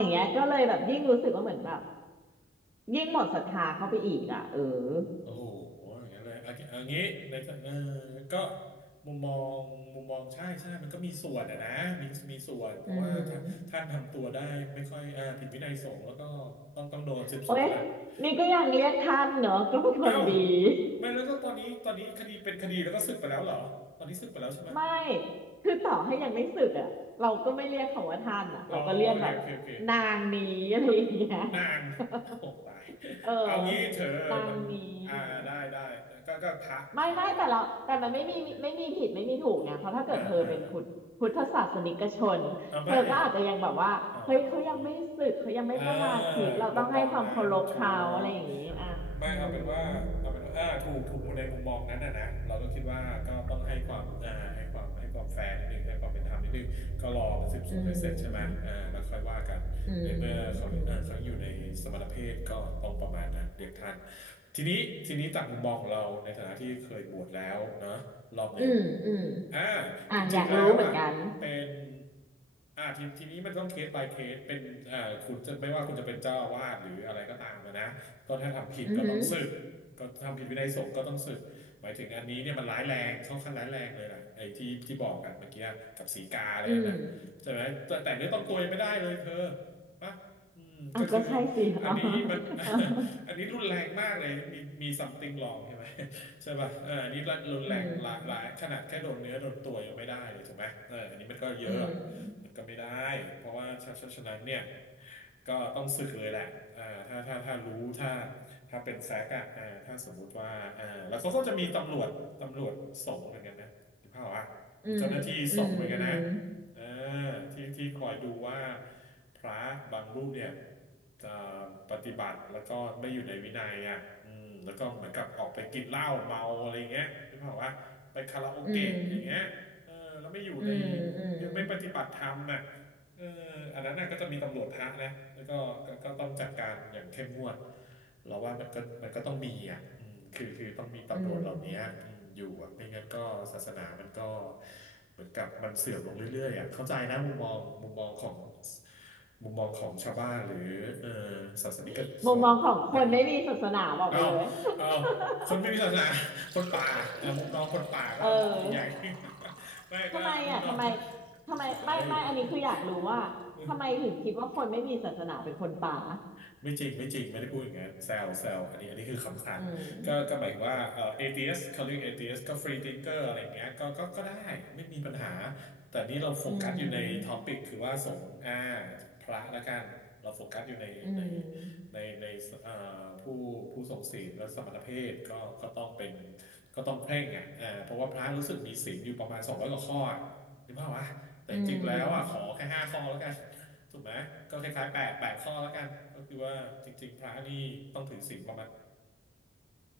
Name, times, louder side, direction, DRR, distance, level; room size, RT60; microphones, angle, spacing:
voice 1, 0.0-1.8 2.9-5.1 12.9-13.5 17.5-17.7 18.2-20.7 24.7-25.2 25.6-26.9 27.2-29.3 29.8-31.5 33.2-33.7 34.3-35.3 36.9-40.8 41.2-44.0 44.3-50.0 57.7-58.6 59.9-61.0 68.6-69.5 70.1-71.3 78.8-79.3 86.7-87.1 90.9-92.2 92.7-93.1 97.7-98.4 101.7-102.0 114.8-115.2 115.5-116.4 128.6-129.2 130.6-131.7 141.1-141.8 151.9-154.7 155.0-155.6 157.2-157.3 158.2-158.8 160.1-161.0 161.5-163.3 163.7-166.2 169.6-170.1 176.5-177.2 181.0-181.7 191.5-192.2, right 1 dB, 10° right, 3 dB, 2.3 m, -30 dB
voice 2, 5.3-8.6 9.0-17.8 20.0-20.3 21.0-23.7 24.0-24.8 28.7-29.9 31.5-32.0 32.4-34.8 35.0-37.5 37.9-38.0 40.1-40.7 42.7-43.2 44.1-44.8 45.7-48.3 49.1-68.0 68.3-68.8 69.5-70.9 71.4-72.0 72.8-79.6 80.0-89.6 90.0-90.2 90.5-91.4 91.8-104.7 105.0-112.1 112.4-113.7 114.1-114.5 115.0-116.3 116.7-119.1 119.4-120.5 121.2-129.5 129.9-131.1 131.4-132.6 133.2-152.5 152.9-153.2 154.1-155.1 155.5-161.0 161.5-163.2 163.5-163.7 166.4-180.0 180.2-190.2 190.7-191.1 191.5-198.6, left 1 dB, 40° left, 3 dB, 2.9 m, -37 dB
sound 1, 48.7-63.5, right 2 dB, 65° right, 0.9 m, -35 dB
Liquid, 156.3-162.1 162.8-162.9 163.4-163.5 165.1-165.2 165.4-165.5, right 3 dB, 25° right, 3.1 m, -45 dB
26.5 x 26.0 x 6.1 m, 1.1 s
head